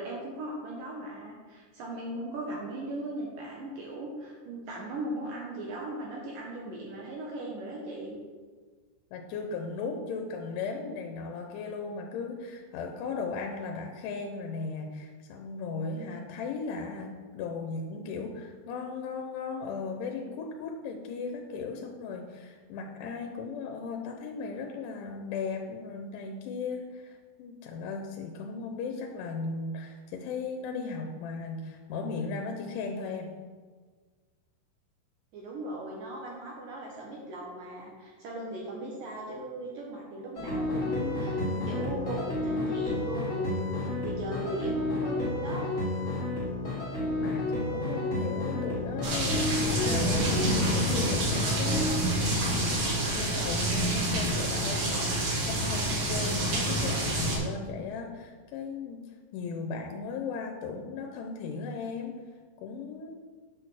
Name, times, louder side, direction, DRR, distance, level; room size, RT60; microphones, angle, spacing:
voice 1, 0.0-8.2 35.3-45.7, right 1 dB, 75° right, -2 dB, 2.1 m, -38 dB
voice 2, 9.1-33.3 47.1-59.0 59.3-62.2 62.6-63.2, left 4 dB, 80° left, 3 dB, 3.1 m, -37 dB
sound 1, 40.3-51.9, left 2 dB, 40° left, 1.1 m, -31 dB
sound 2, 49.0-57.4, right 1 dB, 55° right, 3.7 m, -28 dB
8.3 x 6.7 x 6.3 m, 1.5 s
omnidirectional pair, 5.5 m